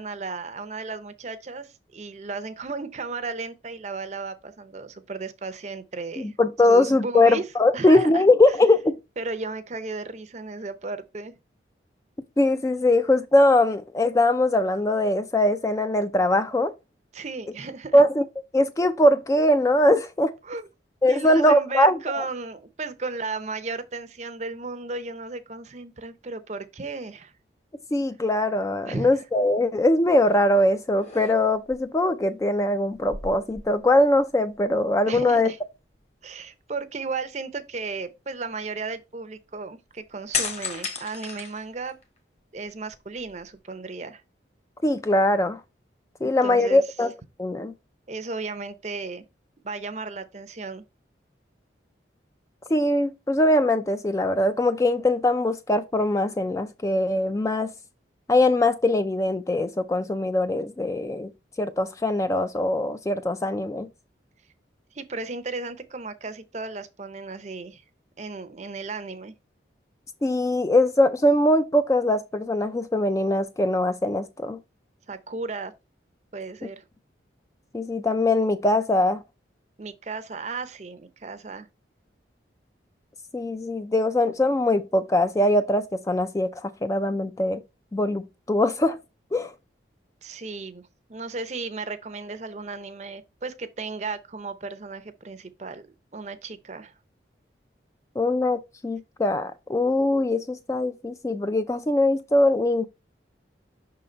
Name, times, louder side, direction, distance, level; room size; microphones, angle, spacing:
voice 1, 0.0-6.3 6.7-7.4 7.7-8.3 9.2-11.3 17.1-18.0 20.4-20.7 21.1-27.3 28.9-29.1 35.1-35.6 36.2-42.0 42.5-44.2 46.4-46.8 48.1-49.2 49.6-50.8 64.9-67.8 68.2-69.3 75.1-75.7 76.3-76.8 79.8-81.7 90.2-95.8 96.1-96.9, right 3 dB, 40° right, 0.6 m, -34 dB
voice 2, 6.2-9.0 12.4-16.7 17.9-18.2 18.5-20.3 21.0-22.2 27.9-35.5 44.8-45.6 46.2-47.1 47.4-47.7 52.7-57.7 58.3-61.3 61.6-63.9 70.2-74.6 77.7-79.2 83.3-87.6 87.9-89.0 89.3-89.5 98.2-102.8, left 1 dB, 15° left, 0.3 m, -21 dB
sound 1, 30.3-30.5 30.9-31.8 32.9-34.2 34.5-34.7 40.3-42.2 42.7-43.6, left 6 dB, 35° left, 1.1 m, -34 dB
5.8 x 3.8 x 4.3 m
head